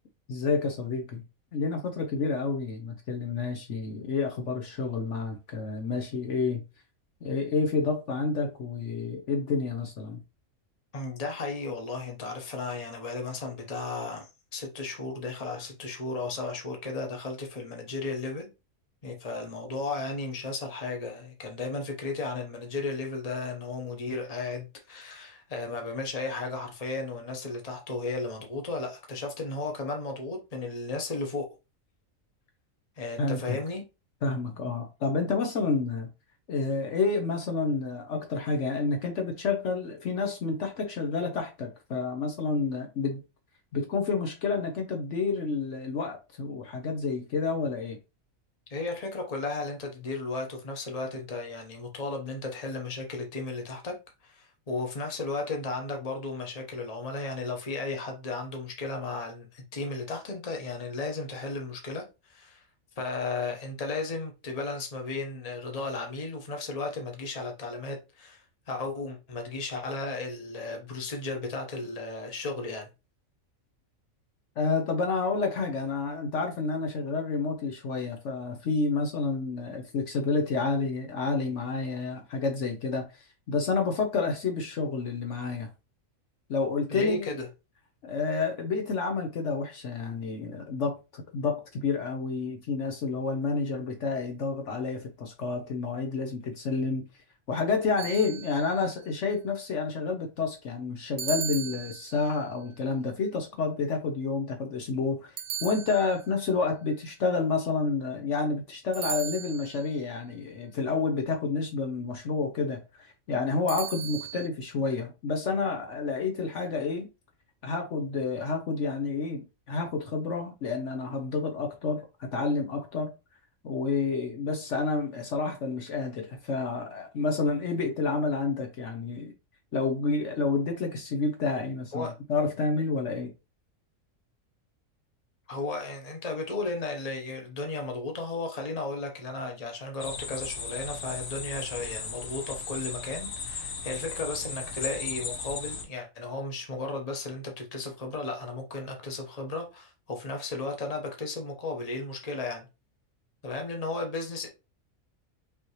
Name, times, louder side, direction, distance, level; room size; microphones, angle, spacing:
voice 1, 0.3-1.2 1.5-6.6 7.2-10.2 33.2-33.6 34.2-36.1 36.5-43.2 43.7-48.0 74.6-85.7 86.5-87.4 88.0-97.0 97.5-117.1 117.6-123.1 123.6-129.3 129.7-133.3, left 4 dB, 65° left, 1.1 m, -29 dB
voice 2, 10.9-14.3 14.5-18.5 19.0-31.5 33.0-33.8 34.6-34.7 48.7-53.9 54.2-62.0 62.3-62.6 63.0-68.4 68.7-72.9 86.9-87.3 131.9-132.1 135.5-152.7 153.4-154.5, left 3 dB, 30° left, 1.0 m, -34 dB
sound 1, 98.0-98.9 101.2-102.4 105.4-106.4 108.9-109.9 113.7-114.5, right 8 dB, 80° right, 0.4 m, -37 dB
sound 2, 140.0-145.8, left 5 dB, 80° left, 1.3 m, -36 dB
5.5 x 2.9 x 3.0 m
omnidirectional pair, 1.4 m